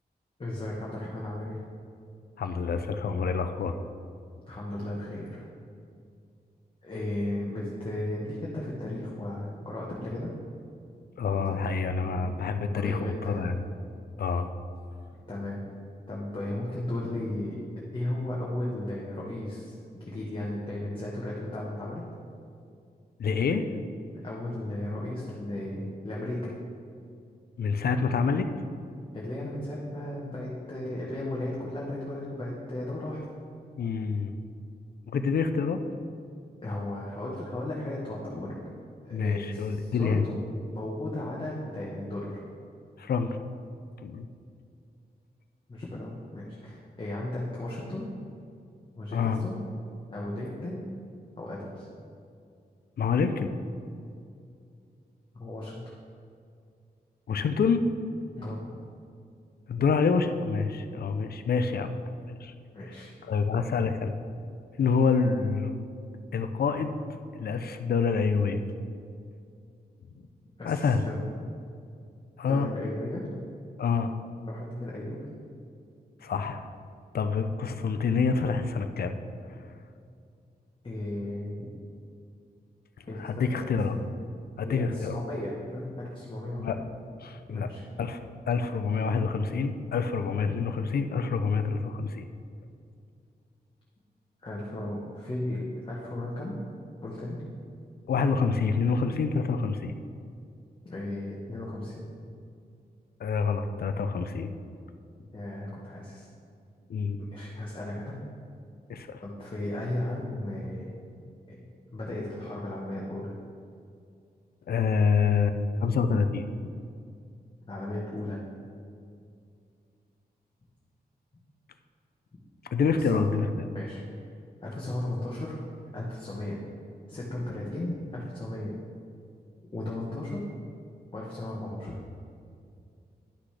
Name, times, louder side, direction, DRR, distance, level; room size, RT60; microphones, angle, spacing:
voice 1, 0.4-1.6 4.5-5.5 6.8-10.3 11.3-11.5 12.0-12.4 12.7-13.6 15.3-15.6 16.1-17.6 17.9-22.0 24.2-26.5 29.1-33.2 36.6-38.6 39.0-40.4 40.7-42.4 45.7-48.1 49.0-49.6 50.1-50.8 51.4-51.9 55.3-55.9 58.3-58.6 62.7-63.1 70.6-71.2 72.4-73.3 74.5-75.2 80.8-81.7 83.1-83.2 83.5-84.0 84.6-86.8 87.5-87.8 94.4-96.6 97.0-97.5 100.8-102.1 105.3-106.3 107.3-108.2 109.2-110.9 111.5-111.6 111.9-113.3 117.7-118.4 123.0-123.2 123.7-124.2 124.6-125.6 125.9-126.6 127.1-128.7 129.7-130.5 131.1-132.0, left 1 dB, 30° left, -5 dB, 1.1 m, -35 dB
voice 2, 2.4-3.8 11.2-13.6 14.2-14.5 23.2-23.7 27.6-28.5 33.8-34.3 35.1-35.8 39.1-40.2 43.0-43.4 44.0-44.3 49.1-49.4 53.0-53.5 57.3-57.8 59.7-61.9 62.3-62.5 63.2-64.1 64.8-65.7 66.3-67.0 67.3-68.6 70.6-71.0 72.4-72.7 73.8-74.1 76.2-76.6 77.1-79.1 79.5-79.6 83.2-84.0 84.6-85.2 86.6-86.8 87.2-87.7 88.0-92.2 98.1-99.9 103.2-104.5 106.9-107.2 108.9-109.2 114.7-116.5 122.7-123.5, left 5 dB, 70° left, 8 dB, 0.5 m, -27 dB
11.5 x 6.0 x 3.3 m, 2.4 s
wide cardioid pair, 140°, 17 cm